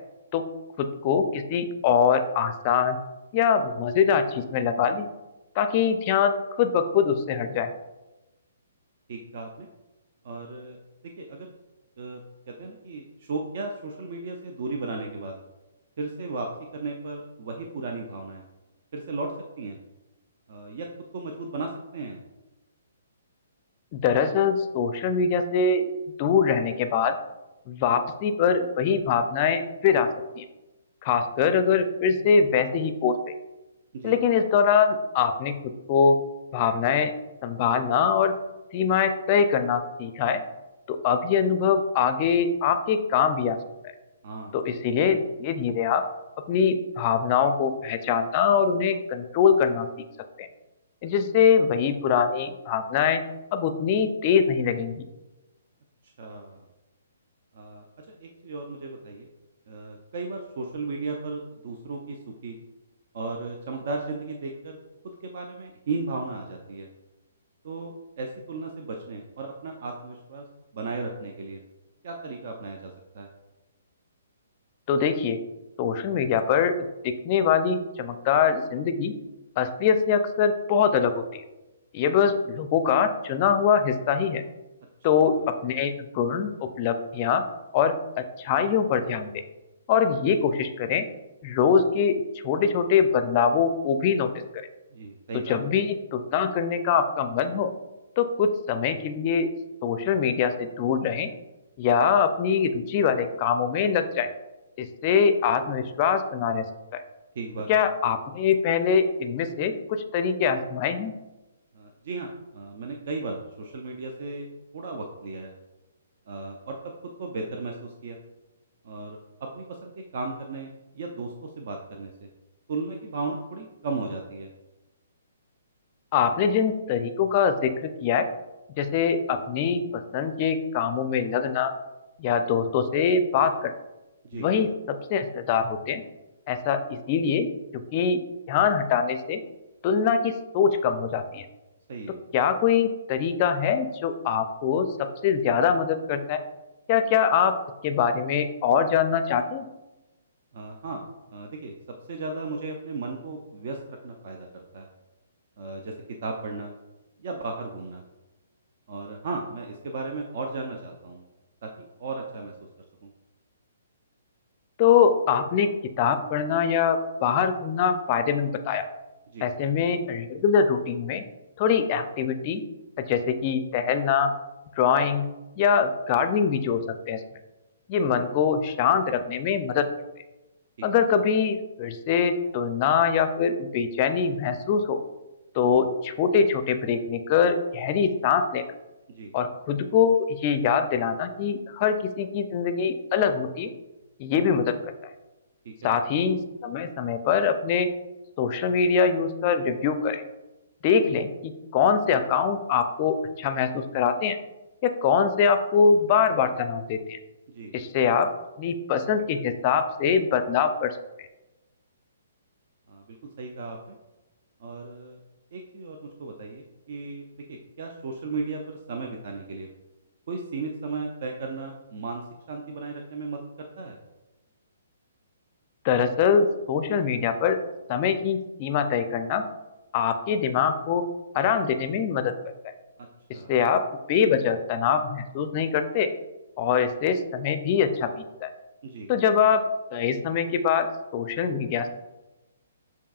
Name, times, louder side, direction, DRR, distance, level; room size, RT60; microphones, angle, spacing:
voice 1, 0.8-3.0 3.3-5.1 5.6-7.7 23.9-25.9 26.2-27.2 27.7-30.1 30.4-30.5 31.0-33.1 34.0-35.6 35.9-36.2 36.5-37.1 37.4-38.3 38.7-40.4 40.9-43.6 44.5-46.1 46.5-49.9 50.4-50.5 51.0-53.2 53.5-55.1 74.9-75.4 75.8-76.7 77.0-79.1 79.6-81.4 81.9-84.4 85.0-85.3 85.6-87.4 87.7-89.3 89.9-91.0 91.4-92.2 92.4-94.7 95.3-97.7 98.2-99.5 99.8-101.3 101.8-104.3 104.8-106.7 106.9-107.0 107.7-111.1 126.1-128.3 128.8-131.7 132.2-133.7 134.3-136.0 136.5-137.5 137.9-138.2 138.5-139.4 139.8-141.4 142.3-146.4 146.9-147.6 147.8-149.6 164.8-165.7 166.0-168.8 169.4-171.2 171.6-172.6 173.1-174.3 174.8-175.3 175.6-176.8 177.1-177.2 177.9-179.9 180.8-185.0 185.5-188.6 189.3-193.7 194.2-194.7 195.8-197.9 198.4-200.2 200.8-204.4 204.8-207.2 207.7-208.3 208.6-210.9 225.8-227.6 227.9-229.4 229.9-231.0 231.3-232.3 233.5-236.1 236.6-238.5 239.1-239.6 239.9-240.9 241.1-241.9, left 7 dB, 35° left, 8 dB, 0.4 m, -23 dB
voice 2, 9.1-9.7 10.2-10.8 11.2-11.5 12.0-15.4 16.0-16.5 16.7-18.4 18.9-19.3 19.6-19.8 20.5-20.9 21.1-22.2 33.9-34.2 44.2-44.6 56.2-56.6 57.5-59.3 59.7-62.6 63.1-64.8 65.2-66.9 67.6-70.4 70.7-71.6 72.0-73.3 94.9-95.6 107.4-107.7 111.7-114.5 114.7-115.5 116.3-116.8 117.2-118.2 118.8-120.7 120.9-122.3 122.7-124.5 134.2-134.5 141.9-142.2 150.5-151.7 152.1-154.9 155.6-155.9 156.2-156.7 157.2-158.0 158.9-161.2 161.6-161.7 162.0-162.5 163.0-163.1 169.3-169.5 180.8-180.9 189.1-189.3 195.6-195.9 207.5-207.7 212.9-214.0 214.6-215.2 215.5-219.7 220.3-222.2 222.5-224.0 233.3-233.5 238.8-239.1, right 3 dB, 55° right, 2 dB, 0.4 m, -35 dB
6.9 x 2.7 x 2.3 m, 1.0 s
figure-of-eight pair, 130°, 0 cm